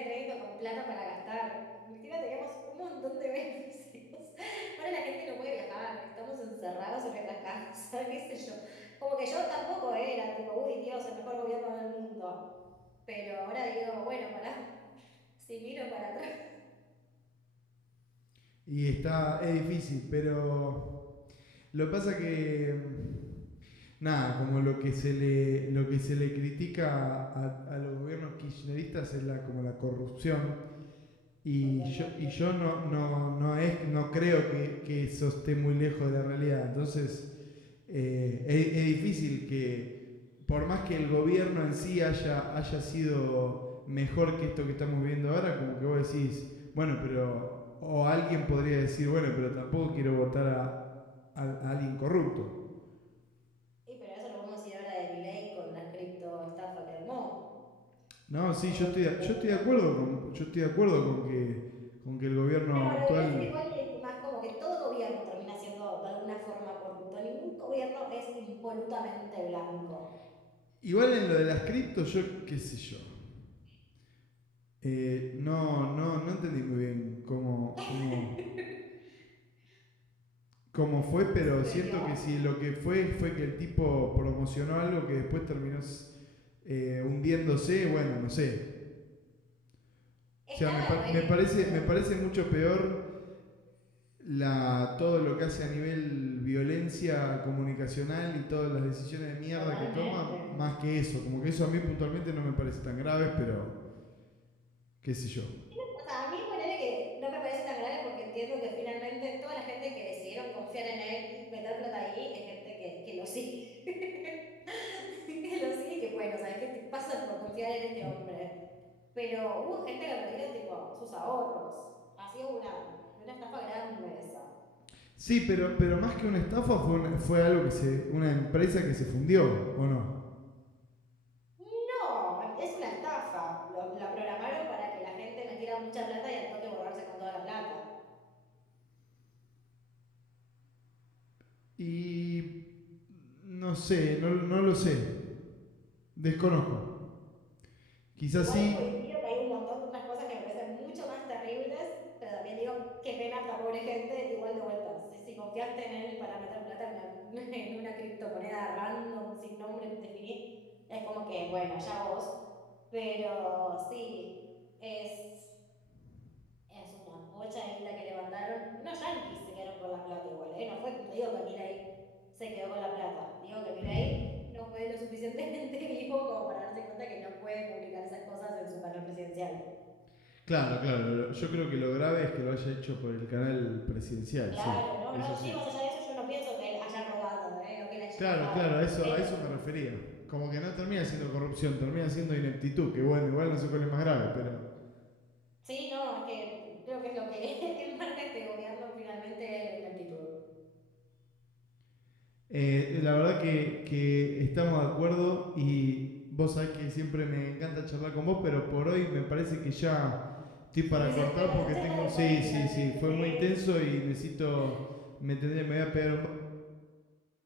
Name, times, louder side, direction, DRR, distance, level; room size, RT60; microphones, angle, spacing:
voice 1, 0.0-3.6 3.9-12.4 13.1-14.6 15.0-15.1 15.5-16.4 31.6-32.3 53.9-57.4 58.7-59.8 62.7-70.1 77.8-79.3 79.7-79.8 81.6-82.2 90.5-91.2 91.6-91.8 99.6-100.6 105.7-118.5 119.1-121.8 122.2-122.9 123.2-124.5 131.6-137.8 148.3-151.9 152.2-160.4 160.9-162.3 162.9-164.3 164.8-165.1 166.7-171.8 172.4-174.2 174.5-179.6 184.5-189.4 195.6-200.3 210.9-213.6 214.6-214.7 215.9-216.0, equal, ahead, -5 dB, 2.2 m, -38 dB
voice 2, 18.7-20.9 21.7-23.4 23.8-30.5 31.4-37.2 37.9-39.8 40.5-43.5 43.9-46.4 46.7-47.5 47.8-50.7 51.4-52.5 58.3-61.6 62.1-63.5 70.8-73.2 74.8-78.3 80.7-86.0 86.6-88.6 90.5-93.0 94.2-103.7 105.0-105.5 118.0-118.1 125.0-130.1 141.8-142.5 143.1-145.3 146.2-146.8 148.2-148.8 173.8-174.3 180.5-184.8 185.1-185.6 188.2-190.0 190.3-194.6 202.5-206.0 206.3-210.1 210.7-214.8 215.2-216.3, left 2 dB, 45° left, 5 dB, 0.5 m, -31 dB
8.7 x 7.1 x 5.3 m, 1.5 s
head